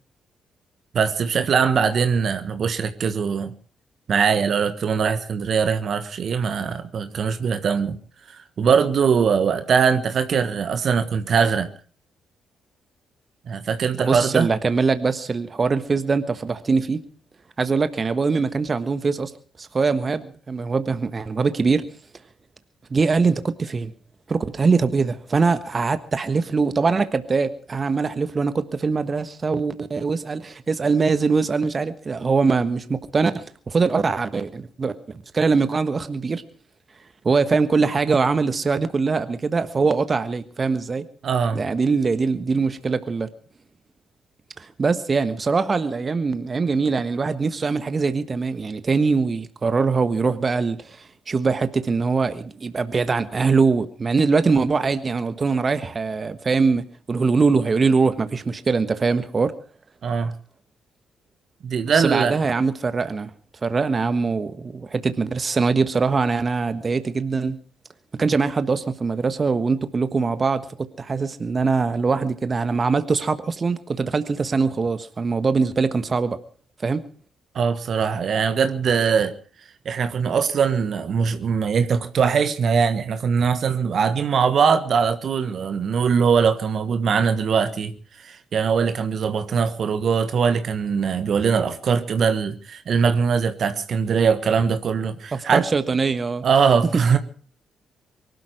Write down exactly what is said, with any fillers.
بس بشكل عام بعدين ما بقوش يركزوا معايا. لو قلت لهم انا رايح اسكندريه رايح ما اعرفش ايه، ما ما كانوش بيهتموا. وبرضه وقتها انت فاكر اصلا انا كنت هغرق؟ فاكر انت الحوار بص، اللي ده؟ هكمل لك بس الحوار الفيس ده انت فضحتني فيه. عايز اقول لك يعني ابويا وامي ما كانش عندهم فيس اصلا، بس اخويا مهاب مهاب يعني مهاب الكبير جه قال لي انت كنت فين؟ قلت له كنت. قال لي طب ايه ده؟ فانا قعدت احلف له، طبعا انا كذاب، انا عمال احلف له انا كنت في المدرسه و... واسال اسال مازن واسال مش عارف إيه. لا، هو ما مش مقتنع وفضل قاطع عليا يعني. المشكله لما يكون عندك اخ كبير هو فاهم كل حاجه وعمل الصياعه دي كلها قبل كده، فهو قاطع عليك، فاهم ازاي؟ ده اه. دي ال- دي ال- دي المشكله كلها. بس يعني بصراحة الأيام أيام جميلة يعني، الواحد نفسه يعمل حاجة زي دي تمام يعني تاني ويكررها ويروح بقى ال... يشوف بقى حتة إن هو يبقى بعيد عن أهله، مع إن دلوقتي الموضوع عادي يعني. أنا قلت له أنا رايح آه، فاهم، قولوا له هيقولي له روح مفيش مشكلة، أنت فاهم الحوار. اه. دي ده بس ال... بعدها يا عم اتفرقنا اتفرقنا يا عم، وحتة مدرسة الثانوية دي بصراحة أنا أنا اتضايقت جدا. ما كانش معايا حد أصلا في المدرسة وأنتوا كلكم مع بعض، فكنت حاسس إن أنا لوحدي كده. أنا لما عملت أصحاب أصلا كنت دخلت تالتة ثانوي خلاص، فالموضوع بالنسبة لي كان صعب بقى، فاهم. اه بصراحة يعني بجد، آه، احنا كنا اصلا مش م- انت كنت وحشنا يعني. احنا كنا مثلا قاعدين مع بعض على طول، نقول له هو لو كان موجود معانا دلوقتي. يعني هو اللي كان بيظبط لنا الخروجات، هو اللي كان بيقول لنا الافكار كده ال- المجنونة زي بتاعت اسكندرية والكلام ده كله. افكار حتى شيطانيه اه. اه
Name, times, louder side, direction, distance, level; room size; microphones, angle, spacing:
voice 1, 0.9-3.5 4.1-8.0 8.6-11.7 13.5-14.5 41.2-41.6 60.0-60.3 61.6-62.4 77.5-79.3 79.8-87.9 88.2-95.7 96.4-97.2, right 6 dB, 55° right, 1.4 m, -21 dB
voice 2, 14.1-17.0 17.6-19.3 19.6-21.8 22.9-23.9 24.3-36.4 37.2-41.0 41.5-43.3 44.6-59.5 61.9-63.3 63.6-67.6 68.2-70.6 71.0-76.4 76.8-77.0 95.3-96.5, right 4 dB, 40° right, 1.4 m, -22 dB
23.5 x 12.5 x 4.9 m
hypercardioid pair, 40°, 0 cm